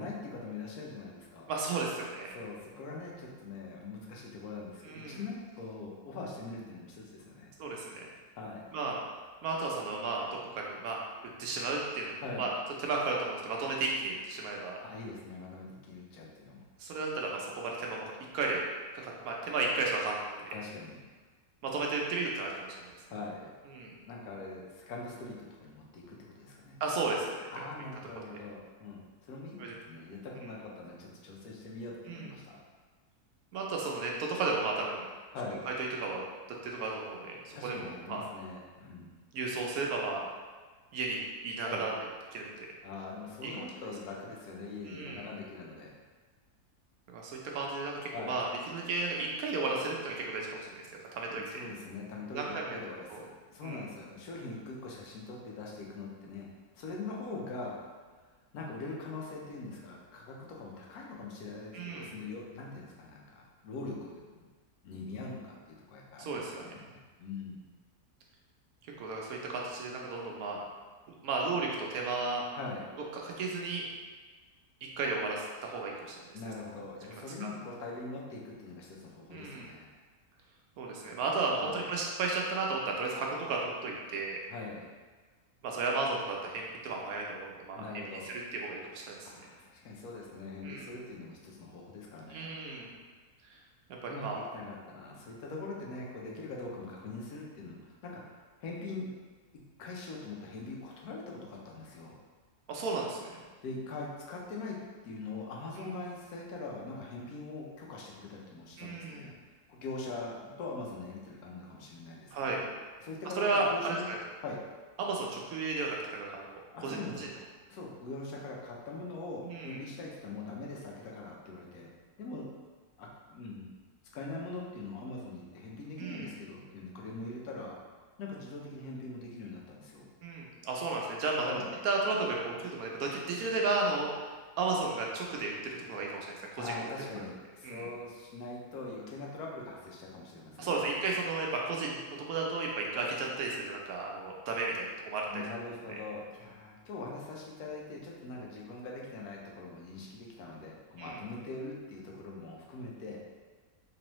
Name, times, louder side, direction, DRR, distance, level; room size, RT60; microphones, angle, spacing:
voice 1, 0.0-1.5 2.3-7.5 8.4-8.7 12.2-12.5 14.8-16.6 20.5-21.0 23.1-23.5 24.1-26.8 27.5-32.6 35.3-35.6 37.5-39.1 41.6-41.9 42.8-45.9 48.1-48.4 51.3-56.5 56.7-57.7 58.5-64.5 64.8-67.6 72.5-72.9 76.3-79.9 81.6-81.9 84.5-84.8 87.8-88.3 89.2-92.5 94.1-98.3 98.6-99.1 99.8-102.2 103.6-104.8 105.0-109.3 109.7-112.7 113.0-114.1 114.4-114.6 116.7-117.3 117.7-121.9 122.2-122.5 123.0-123.7 124.1-127.8 128.2-130.0 131.4-131.7 136.6-140.9 145.3-153.2, left 3 dB, 75° left, -2 dB, 1.2 m, -42 dB
voice 2, 1.5-2.3 4.8-5.2 7.6-8.1 8.7-9.0 9.4-11.0 11.4-12.5 12.8-14.8 16.8-18.0 18.3-18.6 18.9-20.5 21.6-22.9 23.7-23.9 26.8-27.7 28.3-28.4 29.6-29.8 32.1-32.3 33.5-35.0 35.7-36.2 36.5-38.2 39.3-40.2 40.9-42.7 43.4-43.6 44.9-45.3 47.1-50.8 51.1-51.4 52.3-52.8 53.1-53.2 53.6-53.8 61.7-62.1 66.2-66.5 69.0-70.6 71.2-72.4 73.1-73.9 75.0-76.2 77.1-77.5 79.3-79.7 80.8-84.4 85.6-87.8 88.3-89.5 90.6-90.9 92.3-92.9 93.5-93.6 93.9-94.4 102.7-103.4 105.8-105.9 108.8-109.3 112.3-112.6 113.4-114.2 115.0-117.3 119.4-119.8 126.0-126.3 130.2-131.6 131.8-136.9 137.2-137.3 137.6-137.9 140.6-145.4 151.0-151.2, right 3 dB, 75° right, -1 dB, 1.1 m, -34 dB
3.3 x 3.0 x 3.0 m, 1.4 s
omnidirectional pair, 1.6 m